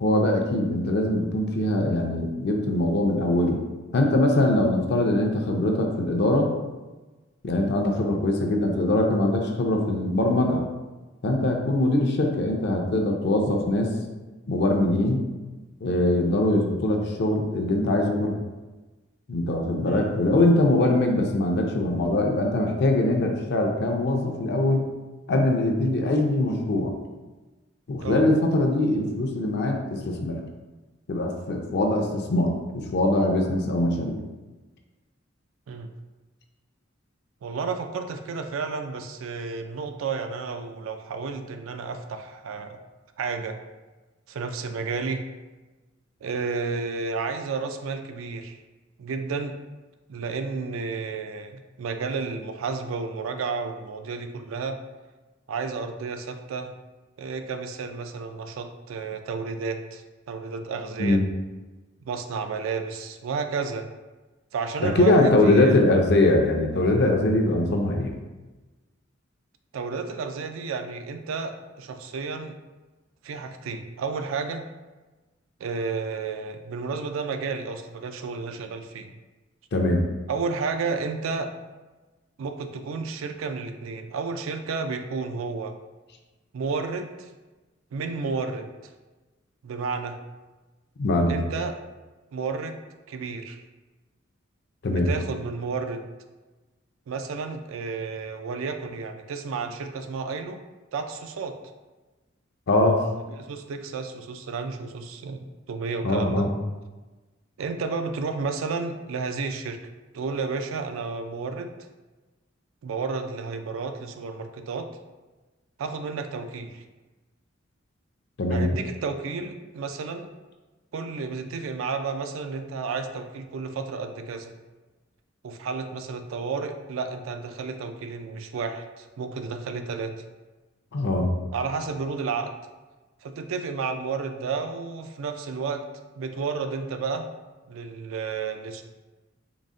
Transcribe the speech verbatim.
هو ده اكيد انت لازم تكون فيها، يعني جبت الموضوع من اوله. فانت مثلا لو نفترض ان انت خبرتك في الاداره، يعني انت عندك خبره كويسه جدا في الاداره لكن ما عندكش خبره في البرمجه، فانت هتكون مدير الشركه. انت هتقدر توظف ناس مبرمجين آه، يقدروا يظبطوا لك الشغل اللي انت عايزه منك. انت واخد بالك؟ لو انت مبرمج بس ما عندكش برمجه، يبقى انت محتاج ان انت تشتغل كموظف الاول قبل ما تبتدي اي مشروع، وخلال الفتره دي الفلوس اللي معاك تستثمرها، تبقى في في وضع استثمار مش في وضع بيزنس او مشاريع. مم. والله انا فكرت في كده فعلا، بس النقطة يعني انا لو لو حاولت ان انا افتح آه، حاجة في نفس مجالي، آه، عايزة راس مال كبير جدا، لان آه، مجال المحاسبة والمراجعة والمواضيع دي كلها عايزة أرضية ثابتة. آه، كمثال مثلا نشاط آه، توريدات توريدات أغذية، مم. مصنع ملابس وهكذا. فعشان احكي لي عن الواحد توريدات ي... الاغذيه، يعني توريدات الاغذيه دي بيبقى نظامها ايه؟ توريدات الأغذية دي يعني أنت شخصيا في حاجتين. أول حاجة، آه، بالمناسبة ده مجالي أصلا، مجال شغل اللي أنا شغال فيه. تمام. أول حاجة أنت ممكن تكون شركة من الاتنين. أول شركة بيكون هو مورد من مورد، بمعنى معنى. أنت مورد كبير، تمام. بتاخد من مورد مثلا، آه، وليكن يعني تسمع عن شركة اسمها ايلو بتاعت الصوصات، اه صوص تكساس وصوص رانش وصوص تومية اه والكلام ده. اه. انت بقى بتروح مثلا لهذه الشركة تقول له يا باشا انا مورد، بورد لهايبرات لسوبر ماركتات، هاخد منك توكيل. هنديك تمام. التوكيل مثلا، كل بتتفق معاه بقى مثلا ان انت عايز توكيل كل فترة قد كذا، وفي حالة مثلا الطوارئ لا انت هتدخل لي توكيلين مش واحد، ممكن تدخل لي ثلاثة اه على حسب بنود العقد. فبتتفق مع المورد ده، وفي نفس الوقت بتورد انت بقى لل...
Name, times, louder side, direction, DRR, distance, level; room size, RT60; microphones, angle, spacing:
voice 1, 0.0-3.6 3.9-6.5 7.4-10.6 11.2-13.9 14.5-15.2 15.8-18.4 19.3-24.9 25.3-26.9 27.9-30.4 31.1-34.2 61.0-61.3 64.8-68.1 79.7-80.1 91.0-91.4 94.8-95.1 102.7-103.0 106.0-106.5 118.4-118.7 130.9-131.4, left 1 dB, 55° left, 2 dB, 0.5 m, -22 dB
voice 2, 37.4-42.8 43.2-43.6 44.3-45.2 46.2-48.6 49.0-49.6 50.1-54.8 55.5-56.7 57.2-61.2 62.0-63.9 64.5-65.8 69.7-72.5 73.2-74.6 75.6-79.1 80.3-81.5 82.4-85.8 86.5-87.3 87.9-88.7 89.6-90.2 91.3-91.8 92.3-92.7 93.1-93.6 94.9-96.0 97.1-100.6 100.9-101.6 103.3-106.5 107.6-109.8 110.1-111.7 112.8-114.9 115.8-116.8 118.5-120.3 120.9-124.5 125.4-130.2 131.5-132.5 133.2-135.8 136.2-137.3 137.7-138.8, right 4 dB, 90° right, 7 dB, 0.4 m, -31 dB
3.9 x 2.1 x 3.6 m, 1.2 s
head